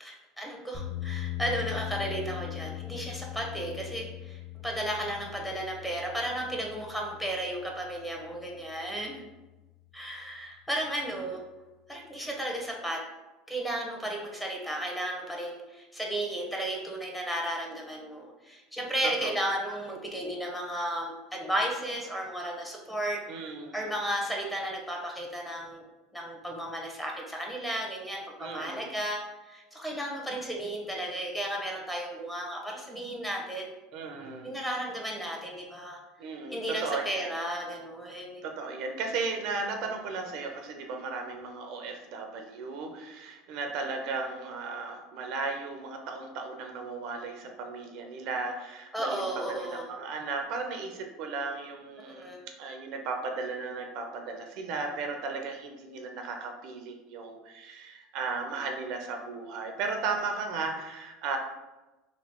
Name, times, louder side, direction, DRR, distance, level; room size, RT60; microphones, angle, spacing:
voice 1, 0.0-9.2 9.9-11.4 11.9-13.0 13.5-25.8 26.1-29.2 29.5-33.7 34.4-36.0 36.5-38.4 48.9-49.8 52.0-52.4, right 1 dB, 5° left, 0 dB, 0.9 m, -34 dB
sound 1, 0.7-8.8, left 15 dB, 35° left, 1.2 m, -40 dB
voice 2, 23.3-23.8 28.4-28.9 33.9-34.5 36.2-37.3 38.4-49.2 49.5-52.3 52.6-61.4, right 4 dB, 60° right, 4 dB, 0.5 m, -35 dB
3.0 x 2.9 x 4.2 m, 1.1 s
supercardioid pair, 105°, 0 cm